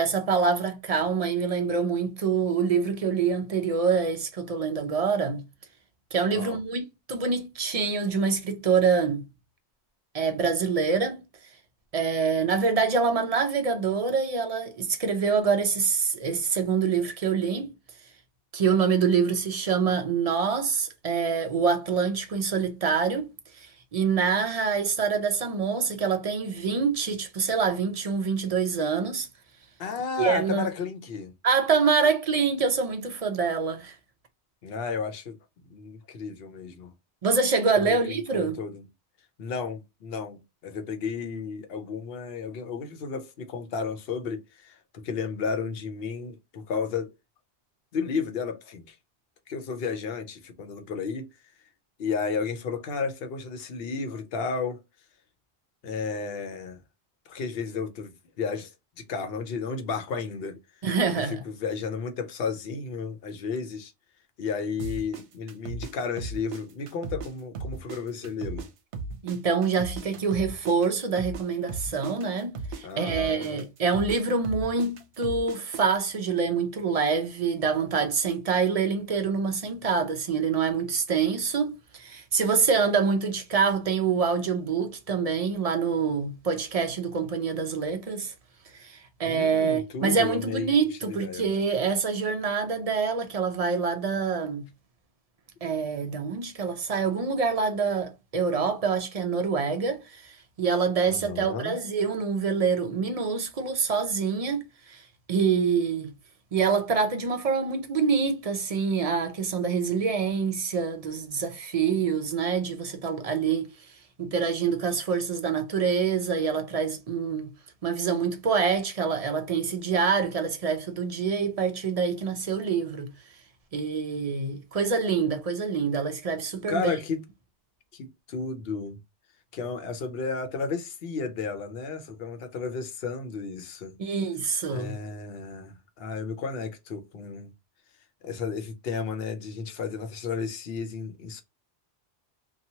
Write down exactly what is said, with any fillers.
Essa palavra calma aí me lembrou muito o livro que eu li anterior a esse que eu tô lendo agora, que é um livro Qual? muito bonitinho de uma escritora é, brasileira. É, na verdade, ela é uma navegadora e ela escreveu agora esse, esse segundo livro que eu li, que o nome do livro se chama Nós, é, o Atlântico em Solitário, e narra a história dessa moça que ela tem vinte tipo, sei lá, vinte vinte e um vinte e dois anos. E Ah, Tamara ela. Klink. A Tamara Klink, eu sou muito fã dela. Ah, eu acho incrível mesmo. Você chegou a ler o O, o tom livro? todo. Não, não. Mas eu peguei alguma, alguém, algumas pessoas me contaram sobre, porque lembraram de mim por causa do livro dela, enfim. Porque eu sou viajante, fico andando por aí. E aí alguém falou, cara, você vai gostar desse livro e tal. É, porque às vezes eu tô- viajo de carro, não de, não de barco ainda. E fico viajando muito tempo sozinho, às vezes. E aí me, me indicaram esse livro. Me conta como, como foi pra você lê-lo. Então já fica aqui o reforço da recomendação, né? Ah, É, é um livro muito fácil de ler, muito leve, dá vontade de sentar e ler ele inteiro numa sentada, assim, ele não é muito extenso. Se você anda muito de carro, tem o audiobook também, lá no podcast do Companhia das Letras. hum, É, mas é tudo, muito amei. bonito, Gostei da porque ideia. essa jornada dela, que ela vai lá da, é, da onde que ela sai? Algum lugar lá da Europa, eu acho que é Noruega, e ela desce até o Aham. Brasil num veleiro minúsculo, sozinha, e, e ela trata de uma forma muito bonita, assim, a questão da resiliência, dos desafios, né, de você estar ali interagindo com as forças da natureza, e ela traz um- uma visão muito poética, ela, ela tem esse diário que ela escreve todo dia, e a partir daí que nasceu o livro. E coisa linda, coisa linda, ela escreve super Cara, bem. que, que tudo. Que é, um- é sobre a travessia dela, né? Sobre como ela tá atravessando isso. Isso. É, ah, eu me conecto com essa, esse tema, né? De a gente fazer nossas travessias em, em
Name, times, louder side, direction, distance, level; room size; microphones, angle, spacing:
voice 1, 0.0-5.4 6.1-9.2 10.1-11.2 11.9-17.7 18.5-29.3 30.2-30.7 31.4-34.0 37.2-38.6 60.8-61.4 69.2-88.3 88.7-94.7 95.6-105.0 105.3-106.1 106.5-113.7 114.2-117.5 117.8-123.1 123.7-126.9 134.0-134.9, right 5 dB, 55° right, 0.4 m, -26 dB
voice 2, 29.8-31.3 34.6-35.4 35.7-36.9 37.8-38.8 39.4-47.1 47.9-49.0 49.5-51.3 52.0-54.8 55.8-56.8 57.3-60.6 61.1-63.9 64.4-68.7 72.8-73.6 89.2-91.5 101.1-101.8 126.7-127.2 127.9-129.0 129.5-134.0 134.7-137.5 138.2-141.4, left 5 dB, 65° left, 0.8 m, -33 dB
sound 1, 64.8-67.3 67.5-71.4 71.7-75.8, right 3 dB, 80° right, 0.9 m, -36 dB
2.9 x 2.3 x 2.6 m
omnidirectional pair, 1.2 m